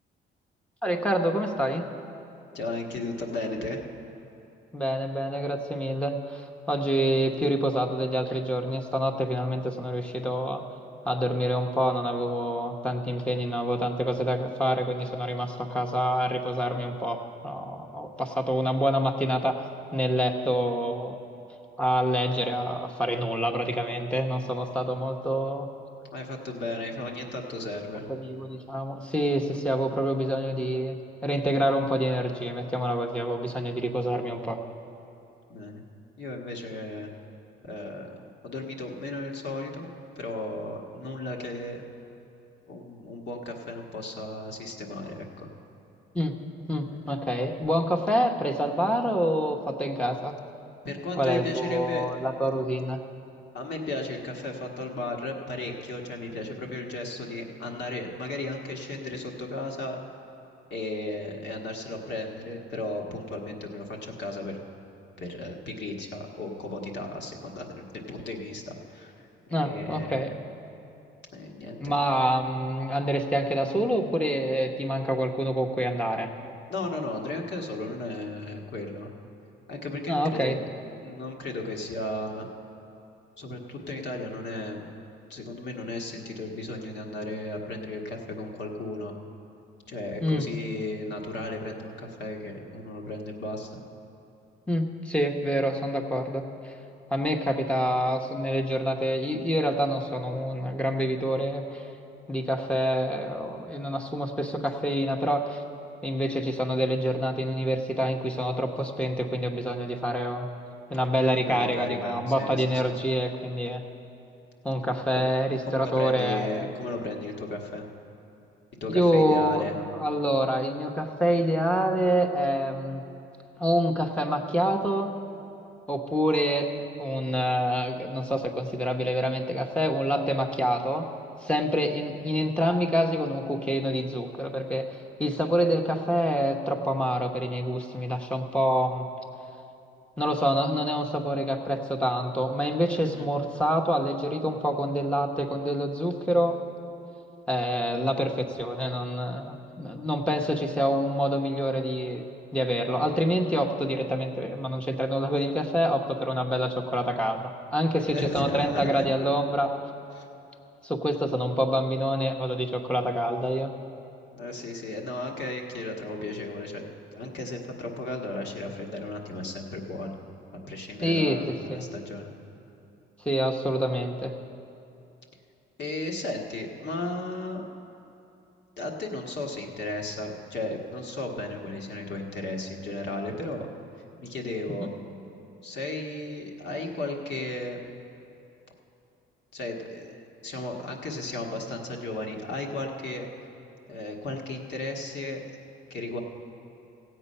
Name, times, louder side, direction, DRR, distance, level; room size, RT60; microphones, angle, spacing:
voice 1, 0.8-1.8 4.7-10.6 11.0-17.2 17.4-19.6 19.9-21.2 21.8-25.7 28.1-31.0 31.2-34.6 46.1-46.3 46.7-50.3 51.2-53.0 69.5-70.4 71.8-76.3 80.1-80.6 90.2-90.4 94.7-96.7 97.1-101.8 102.3-105.6 106.0-110.5 110.9-113.8 114.6-116.7 118.9-119.6 119.9-123.0 123.6-125.1 125.9-126.7 127.0-131.0 131.4-134.8 135.2-139.1 140.2-146.5 147.5-152.2 152.5-159.7 160.8-163.7 171.0-171.9 173.2-174.3 184.8-184.9, equal, 5° left, 3 dB, 1.1 m, -27 dB
voice 2, 2.5-3.8 26.1-28.1 35.5-35.8 36.2-37.1 37.6-39.9 40.1-41.8 42.7-45.5 47.1-47.2 50.8-52.1 53.5-60.0 60.7-64.6 65.2-69.1 69.6-70.2 71.3-72.0 76.7-79.1 79.7-80.6 81.0-82.5 83.4-84.8 85.3-89.2 89.9-93.8 111.4-113.0 115.1-115.2 115.9-117.8 118.8-119.8 143.1-143.2 153.4-153.7 158.0-159.1 160.1-160.3 164.3-166.8 167.1-170.1 170.7-172.3 175.8-177.6 178.8-183.7 184.2-184.9 185.6-187.8 189.5-193.3 193.9-195.6 195.9-196.2, left 2 dB, 60° left, 1 dB, 1.5 m, -35 dB
16.0 x 8.0 x 5.5 m, 2.7 s
cardioid pair, 90°, 20 cm